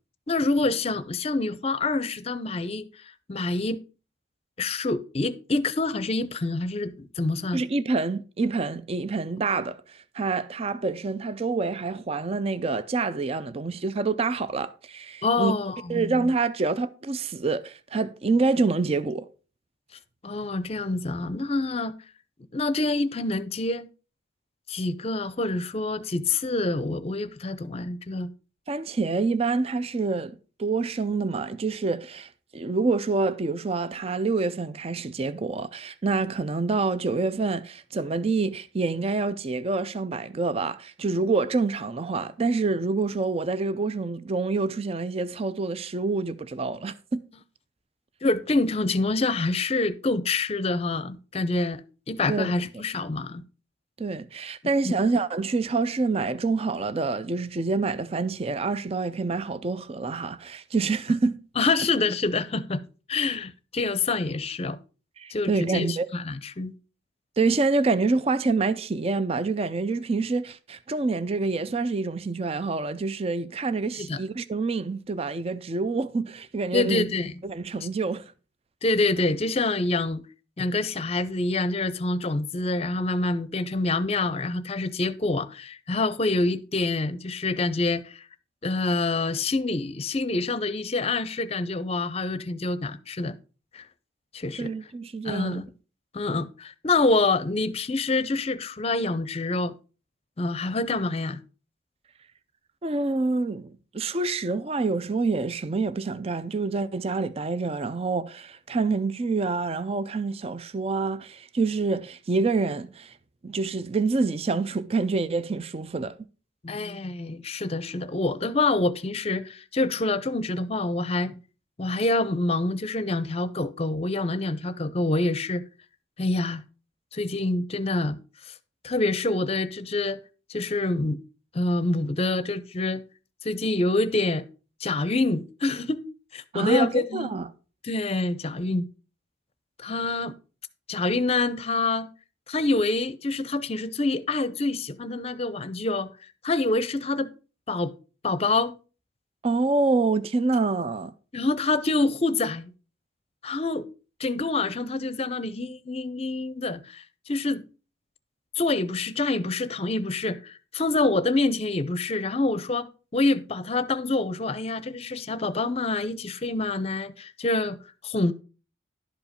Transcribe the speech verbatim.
那如果想像你花二十刀买一买一树一一颗还是一盆还是怎么算？就是一盆一盆一盆大的，它它本身它周围还环了那个架子一样的东西，就它都搭好了。你就是让哦它只要它不死，它应该就能结果。哦，这样子啊，那那这样一盆能接几个，或者说几次？我我也不太懂哎，这个番茄一般它是多生的嘛，就是如果说，比如说它六月份开始结果，那可能到九月份怎么地也应该要结个上百个吧，就如果正常的话。但是如果说我在这个过程中又出现了一些操作的失误，就不知道了。就是正常情况下还是够吃的哈，感觉一百个还是对不少嘛。对，但是想想去超市买种好了的，就是直接买的番茄，二十刀也可以买好多盒了哈，就是。啊，是的，是的，这样算也是哦，就对，直接去感觉。买来吃。对，现在就感觉是花钱买体验吧，就感觉就是平时种点这个也算是一种兴趣爱好了，就是看这个对的，喜一个生命，对吧？一个植物，就感觉对对嗯对很成就。对对对，就像养养个小孩子一样，就是从种子，然后慢慢变成苗苗，然后开始结果，然后会有一点就是感觉，呃，心理心理上的一些暗示，感觉哇，好有成就感。是的，确实。对，就是这样的。嗯嗯嗯，那我你平时就是除了养殖哦，呃，还会干嘛呀？嗯，说实话，有时候也什么也不想干，就在家里待着，然后看看剧啊，然后看看小说啊，就是一个人，就是跟自己相处，感觉也挺舒服的。哎，是的，是的。我的话，我平时就除了种植的话，我还我还要忙，就是两条狗狗，我养了两条狗狗，我也是，哎呀，最近真的，特别是我的这只就是呃母的这只，最近有一点假孕，我都要啊，真跟它的啊。对假孕。他贾云呢，他他以为就是他平时最爱最喜欢的那个玩具哦，他以为是他的宝宝宝，哦，天呐！然后他就护崽，然后整个晚上他就在那里嘤嘤嘤的，就是坐也不是，站也不是，躺也不是，放在我的面前也不是。然后我说，我也把他当做我说，哎呀，这个是小宝宝嘛，一起睡嘛，来就是哄。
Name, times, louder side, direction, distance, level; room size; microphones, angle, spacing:
voice 1, 0.3-2.9 3.3-3.8 4.6-7.6 15.2-16.3 20.2-21.9 22.5-23.9 24.7-28.3 48.2-51.8 52.1-53.4 54.8-54.9 61.6-62.8 63.1-64.8 65.3-66.7 74.0-74.2 76.7-77.3 78.8-80.2 80.6-88.2 88.6-93.3 93.7-93.8 94.3-94.7 95.2-95.7 96.1-99.7 100.4-101.4 116.6-121.4 121.8-125.6 126.2-126.6 127.1-128.2 128.4-128.5 128.8-130.2 130.5-131.2 131.5-133.0 133.4-134.4 134.8-136.0 136.3-137.3 137.8-138.9 139.8-140.3 140.9-142.1 142.5-146.1 146.4-147.3 147.7-147.9 148.2-148.8 151.3-152.7 153.4-153.9 154.2-157.6 158.6-167.8 168.0-168.3, left 2 dB, 30° left, 0.6 m, -26 dB
voice 2, 7.5-15.5 15.9-19.3 28.7-47.3 52.3-52.5 54.0-61.4 63.3-63.4 65.2-66.1 67.4-77.1 77.4-78.3 94.6-95.6 102.8-113.2 113.4-116.1 136.5-137.5 149.4-151.1, right 3 dB, 30° right, 0.4 m, -27 dB
11.5 x 5.1 x 5.1 m
head